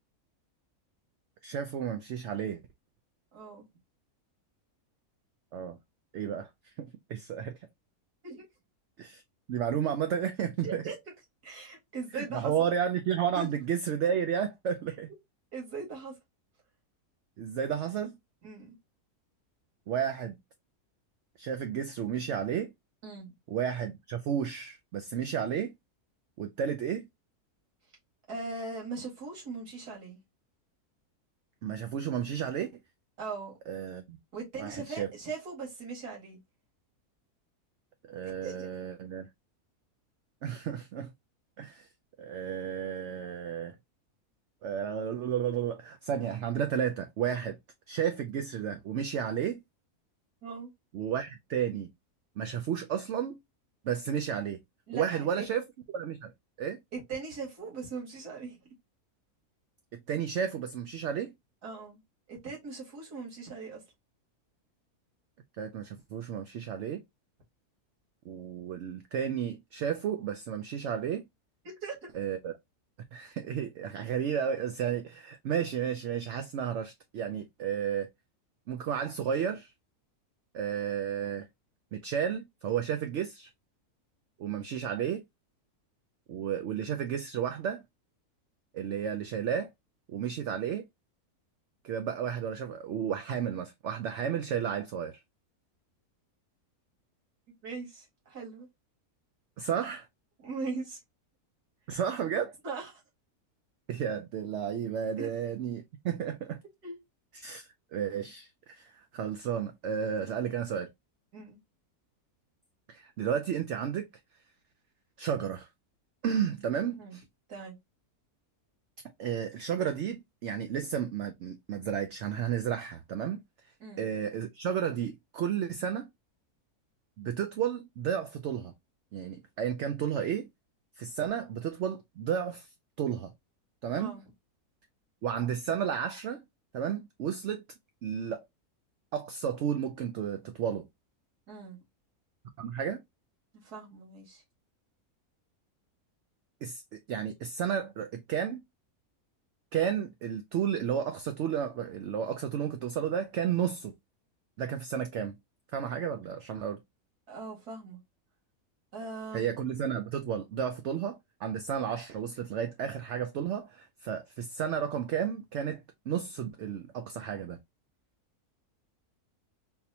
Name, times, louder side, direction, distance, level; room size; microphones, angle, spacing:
voice 1, 1.4-2.6 5.5-5.8 6.1-6.5 6.8-7.6 9.0-9.2 9.5-10.8 12.1-15.1 17.4-18.2 19.9-20.4 21.4-22.7 23.5-25.7 26.4-27.1 31.6-32.7 33.7-34.2 34.6-35.1 38.0-39.3 40.4-41.1 41.6-41.9 42.2-43.8 44.6-47.6 47.9-49.6 50.9-51.9 52.4-53.4 53.8-54.6 54.9-55.6 55.9-56.3 56.6-56.8 59.9-61.3 65.6-67.0 68.3-71.3 72.1-72.5 73.1-78.1 78.7-79.7 80.5-81.5 81.9-83.5 84.4-85.2 86.3-87.8 88.7-89.7 90.1-90.9 91.8-95.2 99.6-100.1 101.9-102.5 103.9-106.6 107.3-110.9 112.9-114.0 115.2-115.7 116.2-117.2 119.2-126.1 127.2-128.7 129.1-130.5 131.0-132.7 133.0-133.3 133.8-134.2 135.2-136.4 136.7-137.6 138.0-138.5 139.1-140.9 142.6-143.0 146.6-148.6 149.7-153.9 154.6-155.4 155.7-156.8 159.3-167.6, right 8 dB, 70° right, 0.7 m, -32 dB
voice 2, 3.3-3.7 8.2-8.4 10.6-11.0 11.4-12.5 13.4-13.5 15.5-16.2 18.4-18.7 23.0-23.3 28.3-30.2 33.2-33.6 34.3-36.4 38.2-38.7 50.4-50.7 54.9-55.4 56.9-58.6 61.6-62.0 62.3-63.8 71.6-72.0 97.6-98.7 100.4-101.0 102.6-102.9 105.2-105.3 106.8-107.0 111.3-111.6 117.0-117.2 117.5-117.7 123.8-124.1 134.0-134.2 141.5-141.8 143.6-144.4 157.3-158.0 158.9-159.5, right 4 dB, 85° right, 2.3 m, -40 dB
4.0 x 2.7 x 2.7 m
omnidirectional pair, 1.6 m